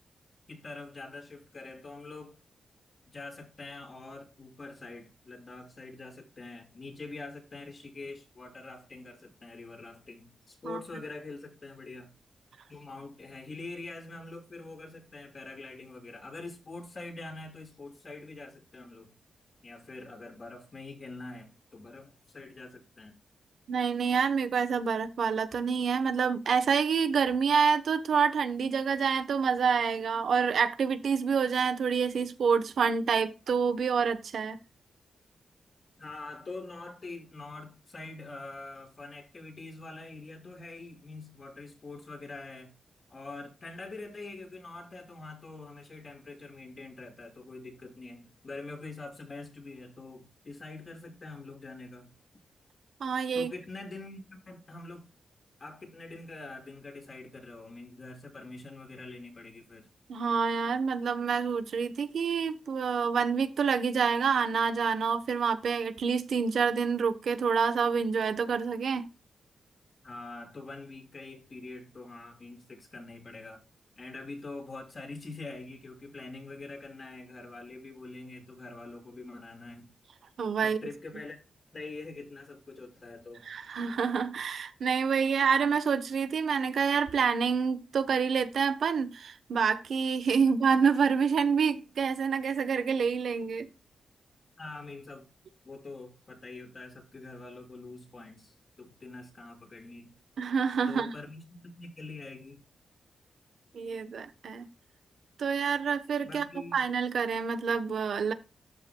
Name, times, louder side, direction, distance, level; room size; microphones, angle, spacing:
voice 1, 0.5-2.4 3.1-12.1 12.7-19.1 19.6-23.2 36.0-42.7 43.1-52.1 53.3-55.1 55.6-59.9 70.0-73.6 74.0-79.9 80.6-81.4 81.7-83.5 90.4-90.5 94.6-95.3 95.6-100.2 100.9-102.6 106.2-106.8, left 3 dB, 40° left, 5.7 m, -44 dB
voice 2, 23.7-34.6 53.0-53.5 60.1-69.1 80.4-80.8 83.5-93.7 100.4-101.1 103.7-104.7 105.4-106.5 106.7-108.3, right 6 dB, 70° right, 0.9 m, -27 dB
13.0 x 7.9 x 2.3 m
cardioid pair, 95°, 0 cm